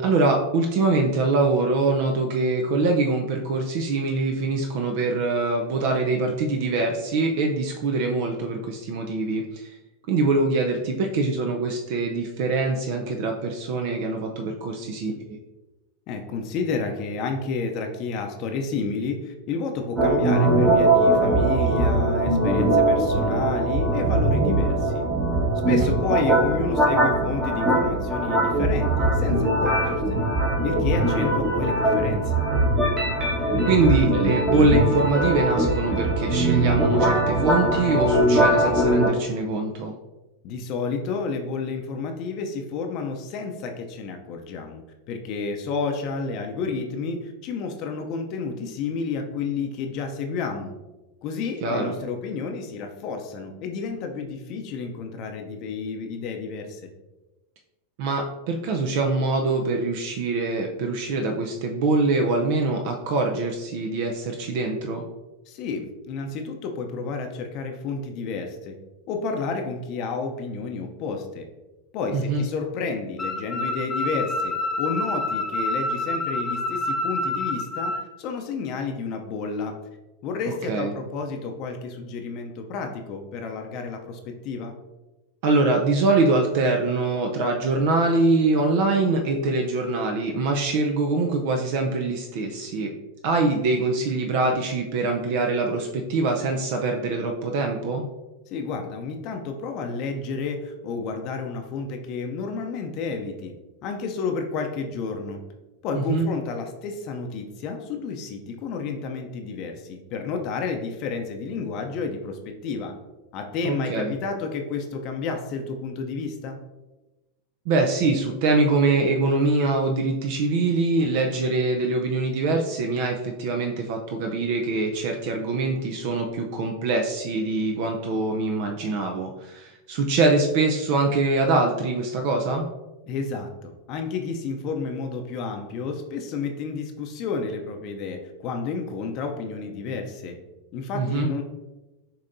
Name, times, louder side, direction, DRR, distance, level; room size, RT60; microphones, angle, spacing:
voice 1, 0.0-9.7 10.1-15.4 25.7-25.9 33.7-39.9 51.6-51.9 58.0-65.0 72.1-72.5 80.7-80.9 85.4-92.9 93.2-98.0 105.9-106.3 113.6-114.1 117.7-132.7 140.9-141.3, right 3 dB, 60° right, 3 dB, 0.5 m, -24 dB
voice 2, 16.1-25.0 25.7-30.3 30.6-32.4 40.4-44.8 45.1-50.7 51.2-56.9 65.5-68.8 69.1-71.5 71.9-79.8 80.2-84.7 98.5-103.5 103.8-105.4 105.8-113.0 113.3-116.6 133.1-140.4 140.7-141.4, left 4 dB, 50° left, 4 dB, 0.6 m, -31 dB
sound 1, 20.0-39.1, right 1 dB, 30° right, 1.3 m, -21 dB
sound 2, 73.2-78.0, left 2 dB, 5° left, 1.0 m, -27 dB
6.7 x 2.8 x 2.6 m, 1.1 s
hypercardioid pair, 110°, 0 cm